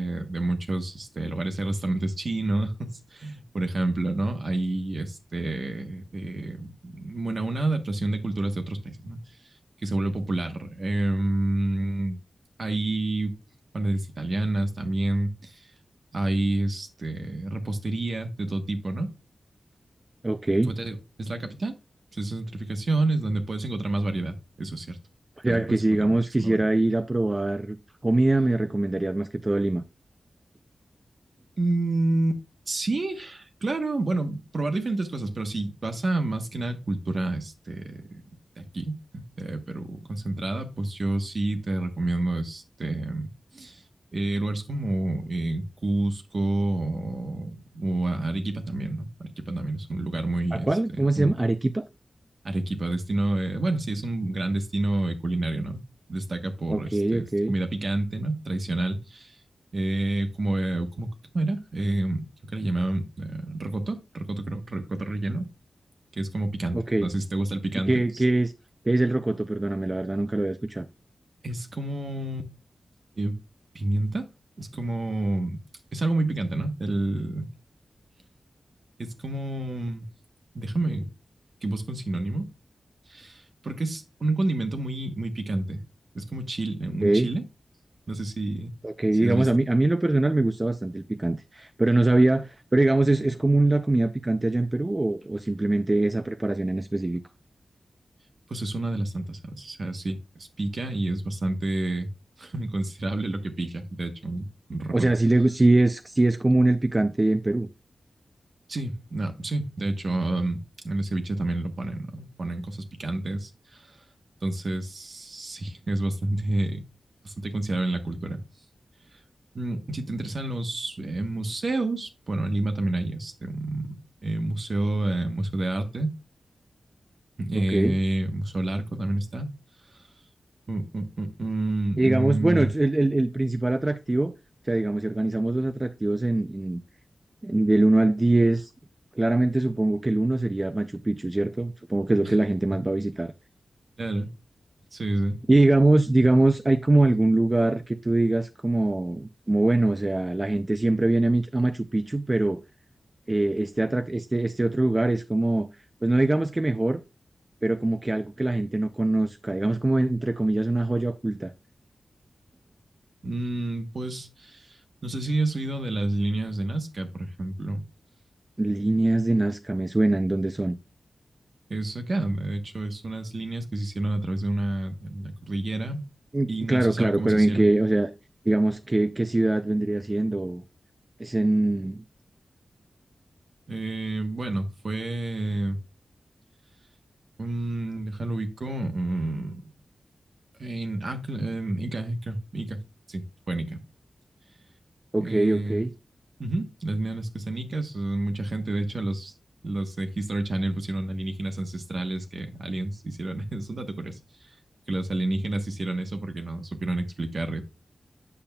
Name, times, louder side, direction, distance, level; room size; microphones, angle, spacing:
voice 1, 0.0-9.2 9.8-12.2 12.6-13.4 13.7-15.7 16.1-19.1 20.7-21.8 22.1-25.0 25.5-26.6 31.6-32.4 32.7-38.2 38.6-43.8 44.1-51.4 52.4-55.8 56.1-59.3 59.7-61.1 61.3-65.5 66.1-68.2 71.4-72.5 73.2-73.4 73.7-74.3 74.6-75.6 75.9-77.5 79.0-80.1 80.5-81.1 81.6-82.5 83.1-85.8 86.1-87.4 88.1-88.7 89.2-89.7 98.5-102.1 102.4-105.2 108.7-114.0 114.4-116.9 117.2-118.4 119.1-119.2 119.5-126.1 127.4-129.5 130.7-132.7 142.2-142.3 144.0-144.3 144.9-145.4 163.2-167.8 171.7-176.0 176.5-177.7 183.7-185.8 187.4-189.7 190.6-192.8 193.1-193.8 195.2-195.8 196.4-199.3 199.6-204.2 204.9-207.6, right 2 dB, 50° right, 1.1 m, -29 dB
voice 2, 20.2-20.7 25.4-27.8 28.0-29.8 50.5-51.8 56.7-57.5 66.7-67.1 67.9-68.5 68.9-70.9 87.0-87.3 88.8-97.2 104.9-107.7 127.7-128.0 132.0-134.3 134.6-136.8 137.4-138.7 139.2-143.3 145.5-152.6 153.3-155.7 156.0-157.0 157.6-161.5 168.6-170.8 176.3-178.1 178.5-180.6 181.2-182.0 195.1-195.9, right 2 dB, 20° right, 0.4 m, -23 dB
8.9 x 6.9 x 2.3 m
wide cardioid pair, 145°, 0 cm